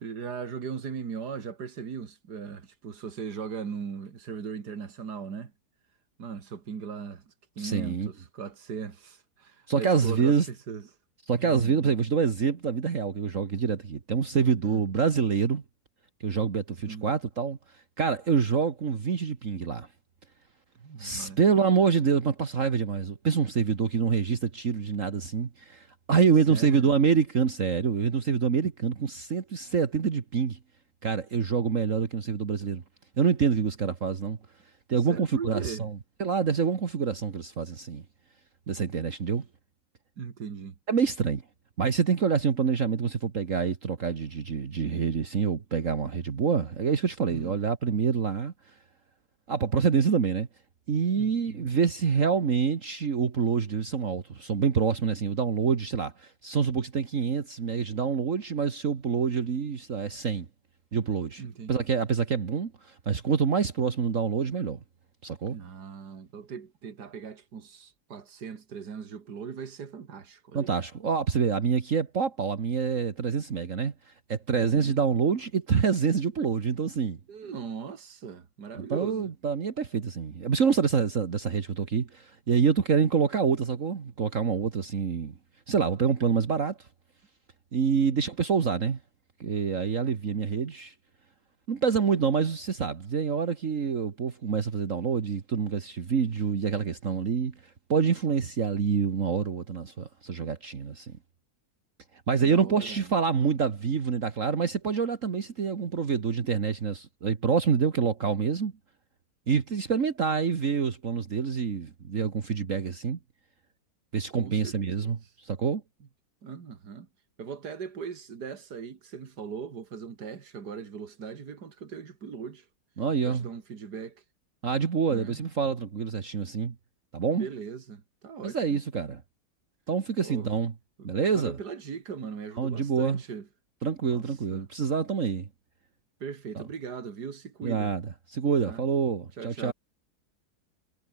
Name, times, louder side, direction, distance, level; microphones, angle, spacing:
voice 1, 0.0-5.5 6.2-10.9 11.4-12.0 14.6-14.8 16.9-17.1 20.8-21.4 26.5-26.9 34.9-35.9 40.2-40.7 47.3-47.6 51.1-51.7 61.4-61.8 65.5-70.7 74.5-75.0 77.3-79.3 88.1-88.3 102.4-103.1 114.4-115.3 116.4-117.1 117.4-122.7 123.3-124.2 125.1-125.4 127.3-128.8 130.2-130.5 131.3-133.5 134.1-134.7 136.2-137.9 138.6-138.8 139.4-139.7, right 6 dB, 85° right, 2.5 m, -39 dB
voice 2, 7.6-8.1 9.7-10.5 11.3-15.6 16.2-17.6 18.0-19.9 21.0-30.6 31.0-32.8 33.2-34.4 34.9-35.9 36.2-38.0 38.7-39.5 40.9-41.4 41.8-48.5 49.5-50.5 50.9-60.5 60.9-61.4 61.7-64.8 65.2-65.6 70.5-73.9 74.3-77.2 78.8-85.3 85.7-86.8 87.7-89.0 89.4-90.9 91.7-97.5 97.9-101.1 102.3-108.7 109.5-113.2 114.1-115.8 123.0-123.5 124.6-126.7 127.1-127.5 128.4-129.2 129.9-130.7 131.0-131.6 132.6-133.2 133.8-135.5 137.6-138.0 138.3-139.7, right 6 dB, 55° right, 1.8 m, -26 dB
omnidirectional pair, 1.7 m